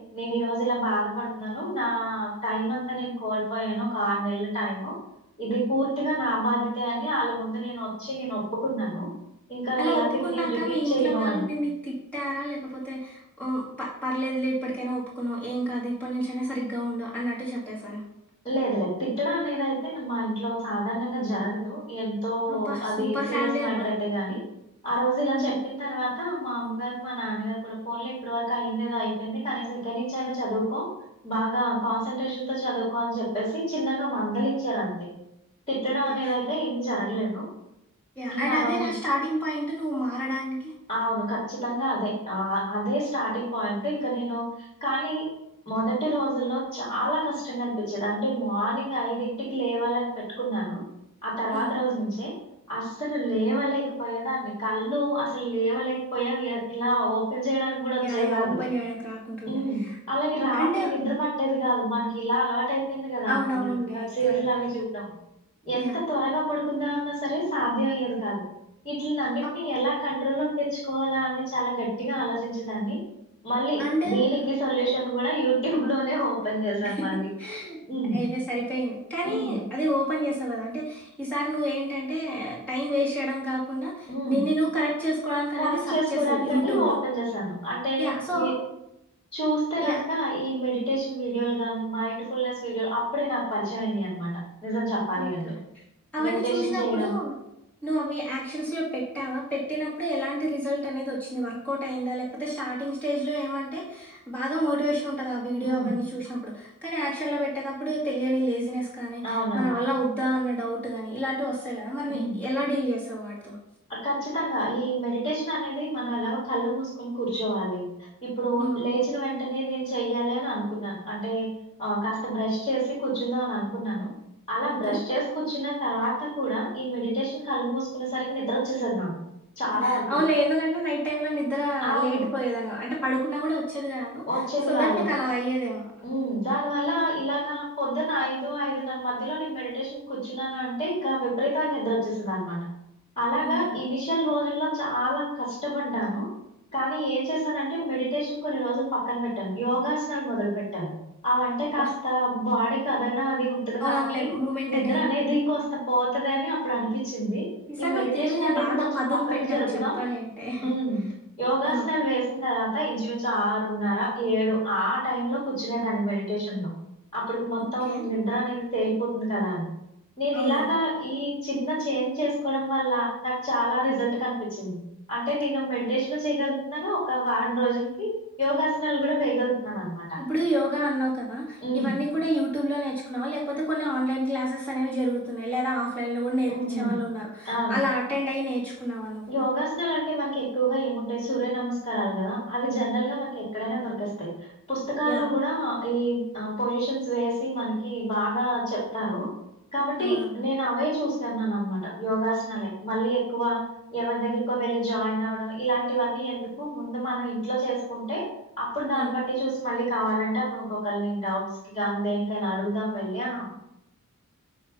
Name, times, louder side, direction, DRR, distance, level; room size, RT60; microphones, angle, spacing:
voice 1, 0.1-4.9 5.4-9.1 9.5-11.4 18.4-24.4 24.8-30.9 31.2-35.1 35.7-37.5 38.3-38.9 40.9-45.3 45.7-50.8 51.2-52.3 52.7-58.6 59.4-65.1 65.6-68.4 68.8-73.0 73.4-77.3 77.9-78.2 79.2-79.6 84.1-84.4 85.6-88.5 89.3-94.3 94.6-95.5 96.2-97.2 105.6-105.9 109.2-109.7 112.1-112.4 113.9-117.9 118.2-121.5 121.8-124.1 124.5-129.1 129.6-130.1 131.8-132.2 134.3-135.1 136.0-142.6 143.2-146.3 146.7-150.9 151.2-154.3 154.7-157.5 157.8-160.0 160.6-161.0 161.4-166.7 167.1-169.7 170.2-174.7 175.1-178.1 178.4-180.2 181.6-182.0 186.5-186.9 187.4-187.8 189.3-199.3 199.7-203.6 203.9-208.2 208.6-213.6, right 1 dB, 20° left, -6 dB, 2.2 m, -27 dB
voice 2, 9.8-18.0 22.5-23.9 25.3-25.6 35.8-36.3 38.2-40.7 51.5-51.7 58.0-60.0 60.5-60.9 63.3-64.4 65.7-66.0 73.8-74.5 76.8-77.1 77.4-77.8 78.1-87.0 88.0-88.5 89.8-90.0 95.2-95.6 96.1-97.3 97.8-113.6 118.6-118.9 124.9-125.0 129.8-134.2 134.7-135.9 143.4-143.8 151.8-151.9 153.8-155.4 157.7-159.6 160.0-160.7 161.6-161.9 167.8-168.1 170.3-170.8 180.2-189.4 195.0-195.4 200.0-200.4 208.9-209.1, equal, 5° left, -7 dB, 2.2 m, -29 dB
7.7 x 3.1 x 5.4 m, 0.85 s
head